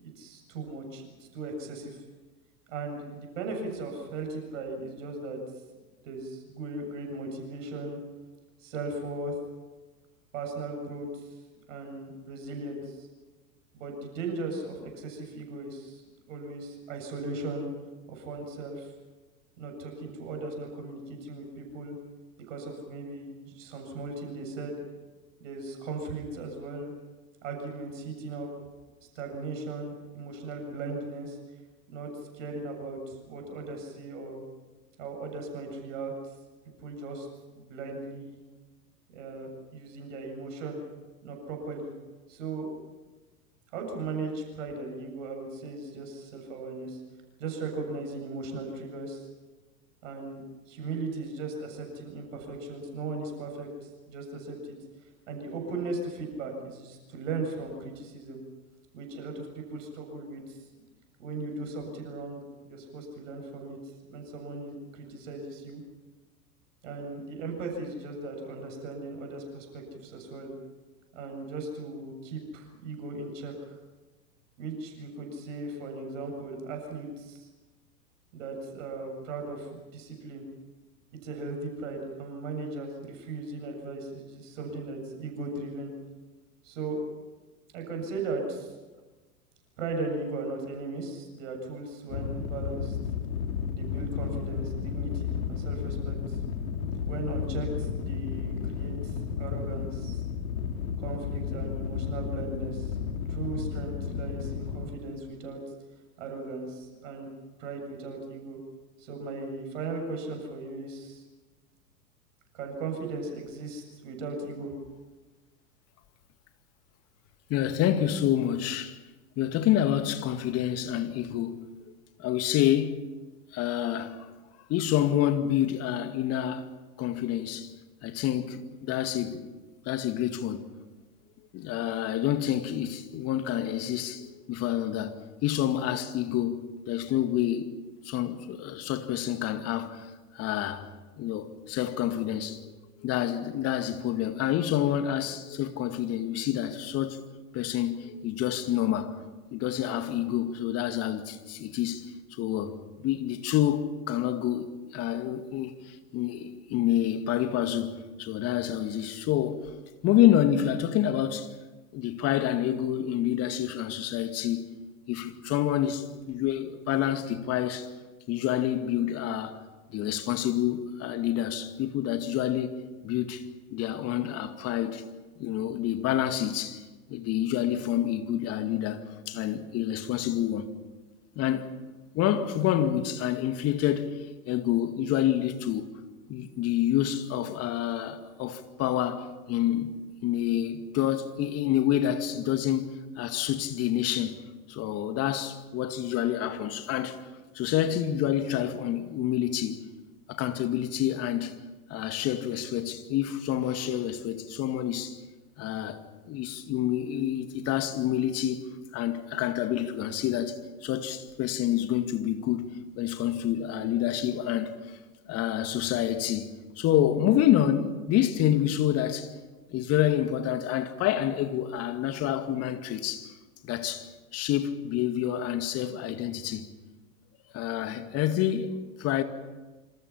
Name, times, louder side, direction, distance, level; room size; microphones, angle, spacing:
voice 1, 0.0-2.0 2.7-5.4 6.0-8.0 8.6-9.3 10.3-11.4 11.7-13.1 13.7-17.7 18.1-18.9 19.6-22.0 22.5-24.8 25.4-26.9 27.4-28.5 29.1-31.4 31.9-34.4 35.0-36.1 36.8-37.3 37.5-38.4 39.1-40.8 41.2-41.9 42.3-42.7 43.7-47.0 47.4-49.3 50.0-50.4 50.7-54.8 55.3-58.4 58.9-60.6 61.2-62.4 62.7-63.8 64.1-65.8 66.8-70.5 71.1-73.7 74.6-77.5 78.3-80.4 81.2-85.9 86.6-87.0 87.7-88.7 89.8-93.0 93.7-96.4 97.1-100.2 101.0-103.0 103.3-105.6 106.2-107.3 107.6-108.6 109.0-111.2 112.5-114.7, right 3 dB, 55° right, 7.5 m, -37 dB
sound 1, 92.1-104.9, left 7 dB, 65° left, 3.4 m, -32 dB
voice 2, 117.5-119.0 119.4-121.7 122.2-123.0 123.5-124.3 124.7-126.7 127.0-127.7 128.0-129.5 129.9-130.7 131.5-137.7 138.0-140.1 140.3-140.9 141.2-142.6 143.0-147.2 147.5-149.2 149.5-152.1 152.4-159.6 160.0-161.5 161.9-164.7 165.1-167.9 168.3-172.7 173.0-173.4 173.7-175.1 175.4-176.8 177.1-180.7 181.4-181.7 182.1-184.2 184.5-185.9 186.3-190.0 190.2-194.4 194.7-197.2 197.5-199.8 200.3-201.5 201.9-205.2 205.6-208.6 208.9-214.8 215.3-216.5 216.8-219.3 219.7-223.3 223.6-226.7 227.5-229.2, left 11 dB, 30° left, 2.1 m, -28 dB
27.0 x 27.0 x 5.8 m
figure-of-eight pair, 95°, 47 cm